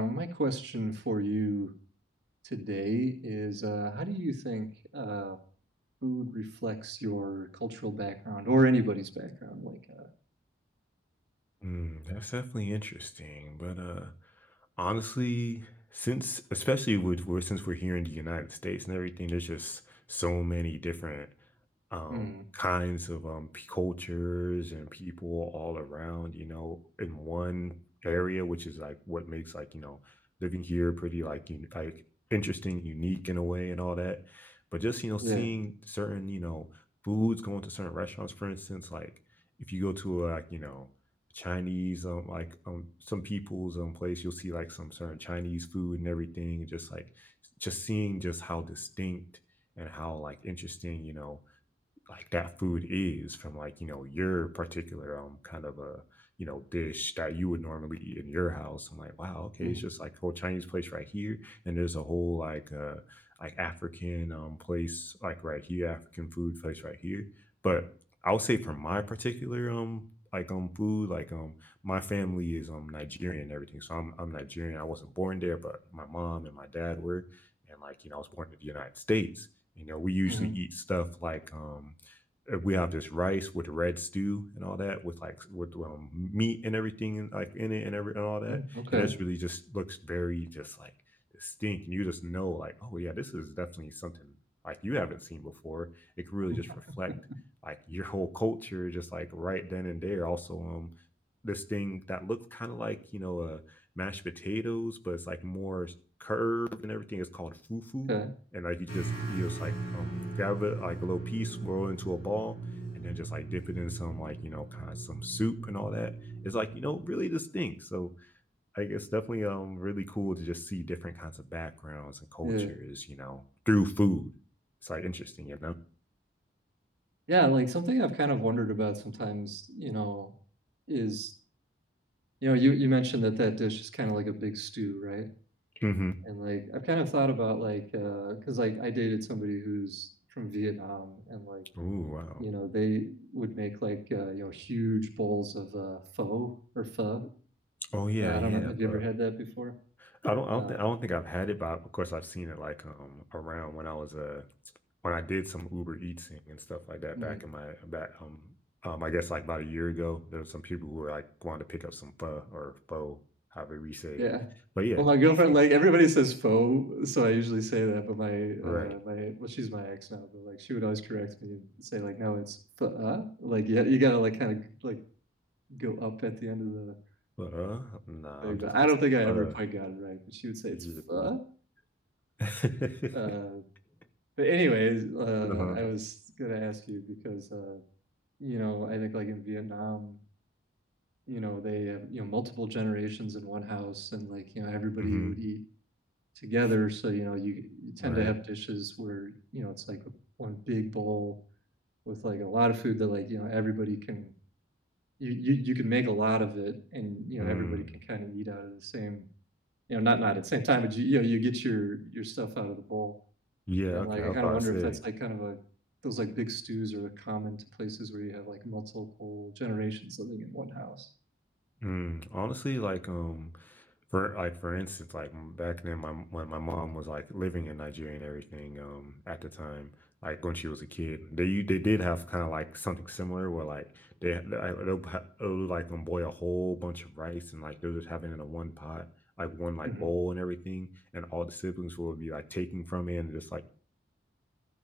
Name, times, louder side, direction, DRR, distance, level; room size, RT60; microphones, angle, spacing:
voice 1, 0.0-1.7 2.5-4.7 4.9-5.4 6.0-10.1 22.1-22.4 35.2-35.5 59.6-59.8 80.3-80.5 88.5-89.1 108.1-108.3 122.4-122.7 127.3-130.3 130.9-131.3 132.4-135.3 136.3-140.1 140.4-141.6 142.4-147.2 148.2-149.7 150.5-150.8 157.2-157.4 164.2-164.5 165.0-171.6 171.9-175.0 175.7-176.9 178.4-180.8 181.1-181.4 183.1-183.6 184.4-186.1 186.4-187.8 188.4-190.2 191.3-195.6 196.4-200.0 200.4-201.3 202.1-204.3 205.2-207.8 208.1-209.3 209.9-213.1 213.9-214.7 215.0-215.6 216.0-221.1 239.8-240.1, right 1 dB, 65° right, 4 dB, 2.0 m, -30 dB
voice 2, 11.6-14.1 14.8-21.3 21.9-27.7 28.0-30.1 30.4-31.9 32.3-36.7 37.0-39.1 39.7-40.9 41.3-47.3 47.6-49.2 49.8-51.4 52.1-56.0 56.4-67.2 67.6-67.9 68.2-70.0 70.3-79.5 79.8-82.2 82.5-90.9 91.3-94.4 94.6-97.1 97.6-100.9 101.4-105.9 106.2-108.1 108.5-112.6 112.9-116.1 116.4-118.3 118.7-124.3 124.8-125.7 135.8-136.2 141.7-142.5 147.2-147.3 147.9-149.0 150.0-154.5 155.0-158.5 158.8-163.2 163.5-164.3 164.8-165.0 168.6-168.9 177.4-178.7 179.3-179.5 180.7-181.3 182.4-183.2 185.4-185.8 195.0-195.4 198.0-198.3 207.4-208.0 213.7-215.0 221.8-223.9 224.1-229.9 230.2-239.1 239.4-240.9 241.1-243.6, equal, 10° left, 10 dB, 1.0 m, -34 dB
sound 1, 108.9-117.2, right 3 dB, 55° left, 7.5 m, -39 dB
14.0 x 6.3 x 8.1 m, 0.40 s
head